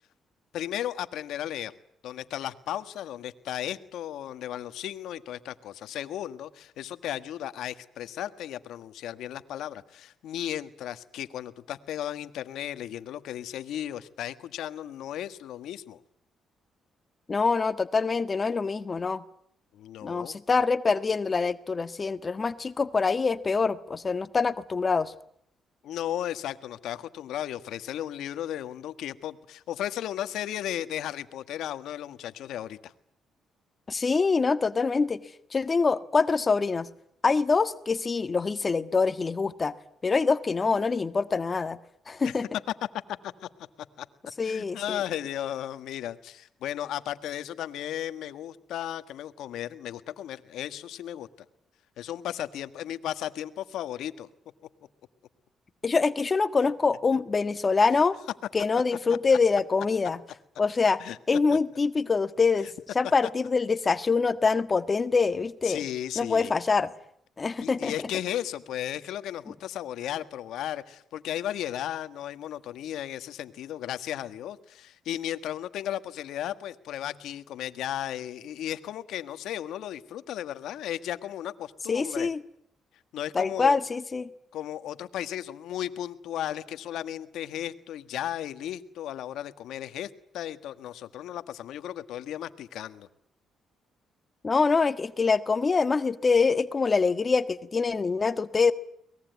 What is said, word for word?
Primero, aprender a leer. ¿Dónde están las pausas? ¿Dónde está esto? ¿Dónde van los signos y todas estas cosas? Segundo, eso te ayuda a expresarte y a pronunciar bien las palabras. Mientras que cuando tú estás pegado en internet leyendo lo que dice allí o estás escuchando, no es lo mismo. No, no, totalmente, no es lo mismo, no. No, No. se está re perdiendo la lectura, sí, entre los más chicos por ahí es peor, o sea, no están acostumbrados. No, exacto, no estaba acostumbrado. Y ofrécele un libro de un Don Quijote, ofrécele una serie de, de Harry Potter a uno de los muchachos de ahorita. Sí, no, totalmente. Yo tengo cuatro sobrinos. Hay dos que sí los hice lectores y les gusta, pero hay dos que no, no les importa nada. Sí, sí. Ay, Dios, mira. Bueno, aparte de eso también me gusta, ¿qué me gusta? Comer, me gusta comer, eso sí me gusta. Eso es un pasatiempo, es mi pasatiempo favorito. Yo, es que yo no conozco un venezolano que no disfrute de la comida. O sea, es muy típico de ustedes. Ya a partir del desayuno tan potente, ¿viste? Sí, No puede sí. fallar. Y, y es que es eso, pues es que lo que nos gusta saborear, probar, porque hay variedad, no hay monotonía en ese sentido, gracias a Dios. Y mientras uno tenga la posibilidad, pues prueba aquí, come allá, y, y- y es como que, no sé, uno lo disfruta de verdad, es ya como una Sí, costumbre, sí, no es tal cual, como, sí, sí. como otros países que son muy puntuales, que solamente es esto y ya, y listo, a la hora de comer es esta, y to- nosotros nos la pasamos yo creo que todo el día masticando. No, no, es que, es que la comida además de ustedes es como la alegría que tienen innata ustedes.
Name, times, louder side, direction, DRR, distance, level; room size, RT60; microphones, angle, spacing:
voice 1, 0.5-1.7 2.0-16.0 19.7-20.3 25.8-32.9 42.2-42.4 43.2-43.5 44.0-44.1 44.4-51.3 52.0-54.3 61.0-61.2 65.6-66.6 67.6-82.3 83.1-83.8 84.5-93.1, left 11 dB, 80° left, 11 dB, 1.6 m, -35 dB
voice 2, 17.3-19.2 20.0-25.1 33.9-35.2 35.5-36.9 37.2-39.7 40.0-41.8 42.1-42.5 44.4-45.0 55.8-58.2 58.5-60.2 60.6-61.0 61.3-62.7 62.9-65.8 66.1-66.9 67.4-67.9 81.9-82.4 83.3-84.3 94.4-98.7, left 4 dB, 30° left, 12 dB, 1.5 m, -25 dB
23.5 x 20.5 x 9.4 m, 0.71 s
cardioid pair, 90°, 0 cm